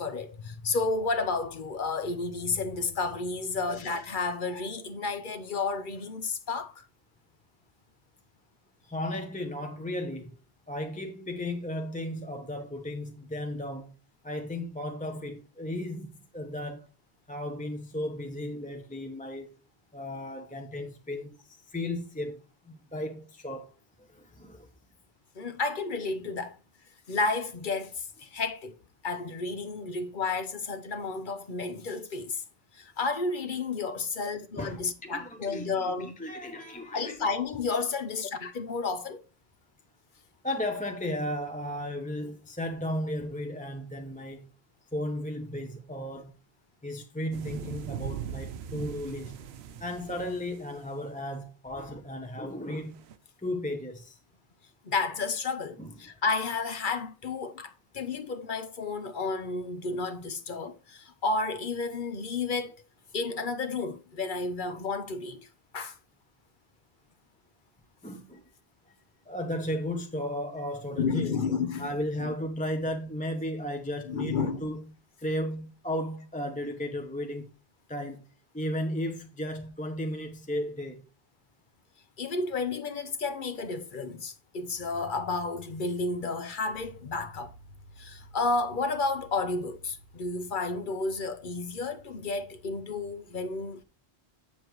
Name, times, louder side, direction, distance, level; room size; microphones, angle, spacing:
voice 1, 0.0-6.8 25.4-26.6 27.1-28.8 29.0-32.4 32.7-36.2 36.9-39.2 54.8-62.8 63.1-65.5 65.7-66.0 71.0-71.9 72.2-72.3 74.1-74.6 82.2-87.5 88.0-93.8, left 4 dB, 55° left, 0.9 m, -31 dB
voice 2, 8.8-10.3 10.7-13.9 14.2-16.9 17.3-19.5 19.9-23.7 24.0-24.7 34.6-37.2 40.4-44.5 44.9-46.3 46.8-49.4 49.8-53.0 53.4-54.2 55.8-55.9 68.0-68.4 69.3-71.4 71.8-74.8 75.2-77.5 77.9-78.2 78.5-81.0, left 1 dB, 10° left, 0.8 m, -35 dB
sound 1, 47.3-51.0 52.9-53.2, right 9 dB, 80° right, 0.9 m, -40 dB
8.0 x 7.1 x 3.1 m
omnidirectional pair, 1.1 m